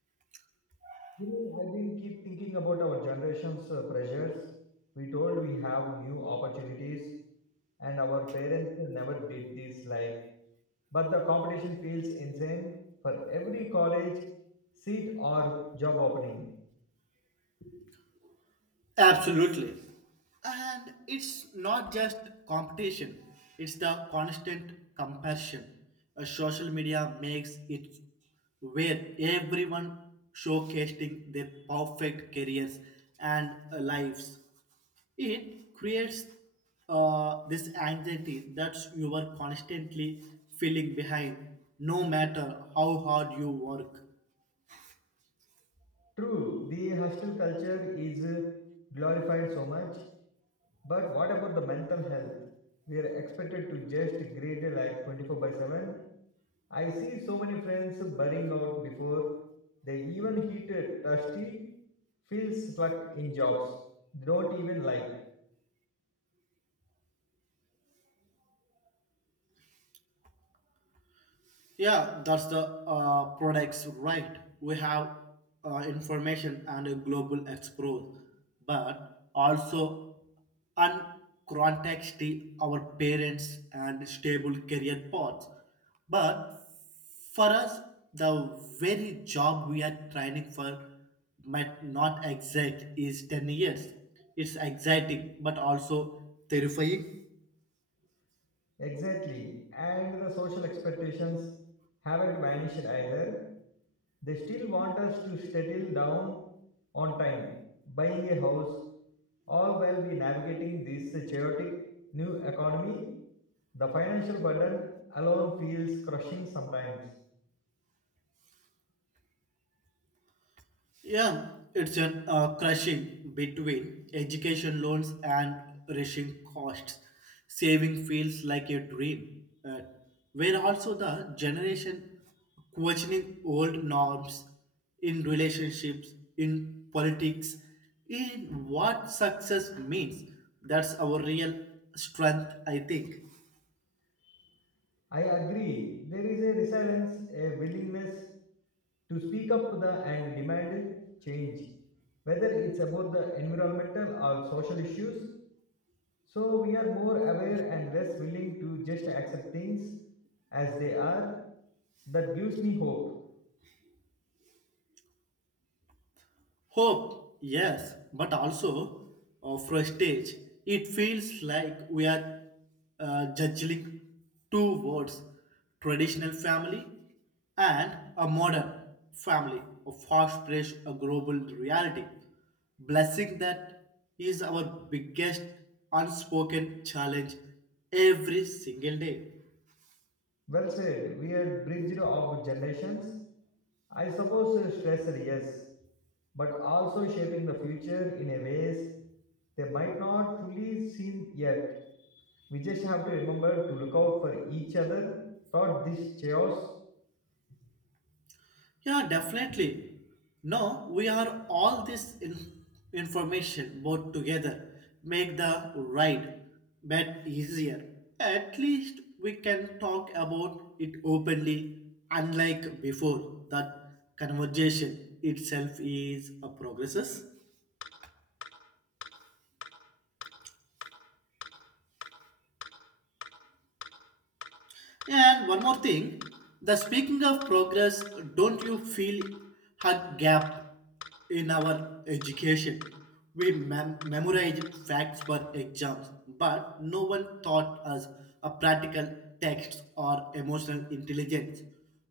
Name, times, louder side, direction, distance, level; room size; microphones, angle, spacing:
voice 1, 1.2-4.4 5.0-7.1 7.8-10.1 10.9-12.7 13.0-14.2 14.9-16.5 17.6-17.7 46.2-48.5 48.9-50.0 50.8-52.3 52.9-56.0 56.7-59.3 59.8-61.6 62.3-63.7 64.1-65.1 98.8-101.5 102.0-103.4 104.2-106.4 106.9-107.5 107.9-108.8 109.5-111.7 112.1-113.1 113.7-117.0 145.1-148.2 149.1-150.9 151.2-151.6 152.3-155.2 156.3-159.9 160.5-161.4 162.1-163.0 190.5-193.2 193.9-195.6 196.3-198.8 199.6-201.7 202.1-205.2 205.5-206.7, left 2 dB, 70° left, 5.8 m, -31 dB
voice 2, 19.0-19.8 20.4-22.2 22.5-23.1 23.6-24.7 25.0-25.7 26.2-27.8 28.6-29.9 30.3-32.8 33.2-34.3 35.2-35.5 35.8-36.2 36.9-40.2 40.6-41.4 41.8-43.9 44.7-44.8 71.8-74.3 74.6-75.2 75.6-78.0 78.7-79.0 79.3-80.0 80.8-81.1 81.5-85.4 86.1-86.5 87.3-87.8 88.1-90.8 91.4-93.8 94.4-96.1 96.5-97.1 121.0-121.5 121.7-125.6 125.9-127.0 127.6-129.3 129.6-129.9 130.3-132.0 132.7-134.4 135.0-136.0 136.4-136.7 136.9-137.5 138.1-140.2 140.6-141.6 141.9-143.2 166.7-167.1 167.4-169.0 169.4-170.3 170.7-172.3 173.0-173.9 174.5-175.2 175.8-176.9 177.6-178.7 179.2-182.1 182.8-183.6 184.2-185.5 185.9-187.4 187.9-189.2 208.9-209.8 210.4-212.4 212.9-214.6 215.0-216.3 216.8-217.8 218.2-218.9 219.2-221.7 222.1-223.7 224.2-227.2 234.7-236.2 236.6-239.3 239.8-240.6 241.3-242.8 243.3-248.1 248.4-251.5, right 2 dB, 35° right, 2.5 m, -30 dB
sound 1, 227.8-227.9 228.4-228.5 229.0-229.1 229.6-229.7 230.2-230.3 230.8-230.9 231.4-231.5 232.0-232.1 232.6-232.7 233.2-233.3 233.8-233.9 234.4-234.5 235.0-235.1 235.6-235.7 236.2-236.3 236.8-236.9 237.4-237.5 238.0-238.1 238.6-238.7 239.2-239.3 239.8-239.9 240.4-240.5 241.0-241.1 241.6-241.7 242.2-242.3 242.8-242.9 243.4-243.5 244.0-244.1 244.6-244.7 245.2-245.3, left 5 dB, 90° left, 7.4 m, -43 dB
25.0 x 24.0 x 9.5 m
head